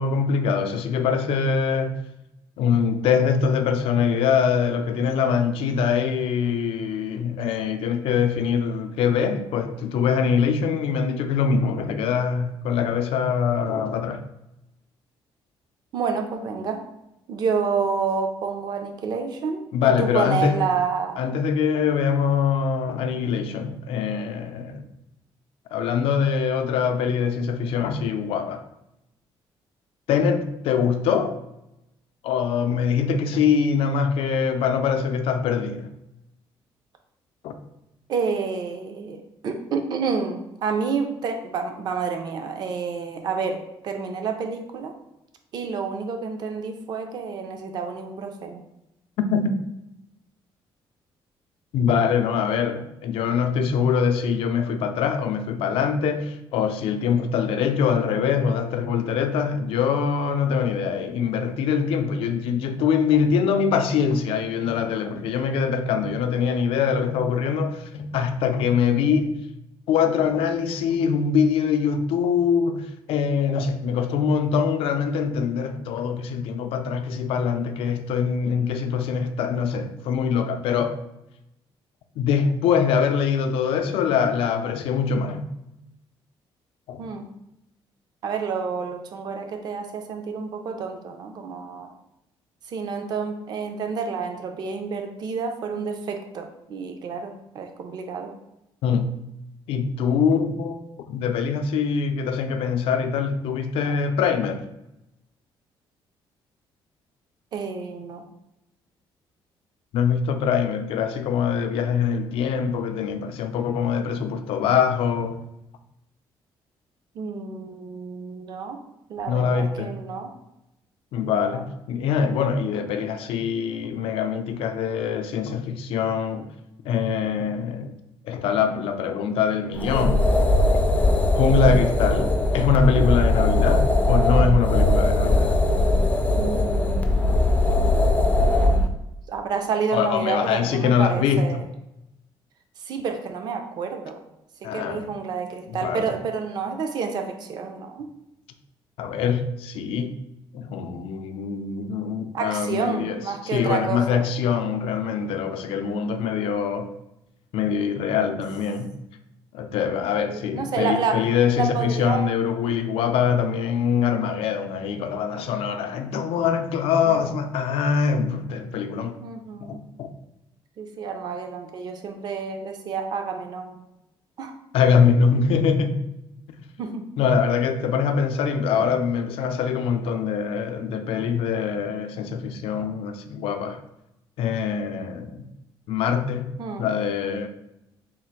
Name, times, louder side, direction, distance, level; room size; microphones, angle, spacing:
voice 1, 0.0-2.0 2.6-14.3 19.7-20.6 21.2-24.9 25.7-28.6 30.1-31.4 32.2-35.9 37.4-37.5 49.2-49.6 51.7-69.4 69.9-81.0 82.2-85.5 86.9-87.1 98.8-99.2 99.7-104.7 109.9-115.4 119.3-120.0 121.1-126.5 126.8-127.9 128.2-130.3 131.3-135.6 139.9-141.6 144.6-145.1 145.7-146.1 149.0-150.2 150.5-153.2 153.5-156.9 157.5-158.9 159.5-169.2 169.6-170.1 174.7-176.0 177.2-183.8 184.4-185.5 185.9-186.5 186.8-187.5, left 6 dB, 85° left, 0.4 m, -23 dB
voice 2, 15.9-16.9 17.3-21.2 38.1-44.9 45.5-48.6 87.0-87.3 88.2-91.9 92.7-98.3 107.5-108.3 117.1-118.8 119.1-120.3 121.2-121.6 136.3-137.4 139.3-141.7 142.8-144.2 144.6-148.1 152.3-154.3 160.3-161.2 161.6-162.3 167.0-167.4 169.2-169.8 170.8-173.8 174.4-174.5 176.8-177.1 186.6-186.9, right 5 dB, 50° right, 0.5 m, -29 dB
sound 1, 129.7-138.9, left 2 dB, 15° left, 0.3 m, -20 dB
3.7 x 2.4 x 4.5 m
cardioid pair, 175°, 9 cm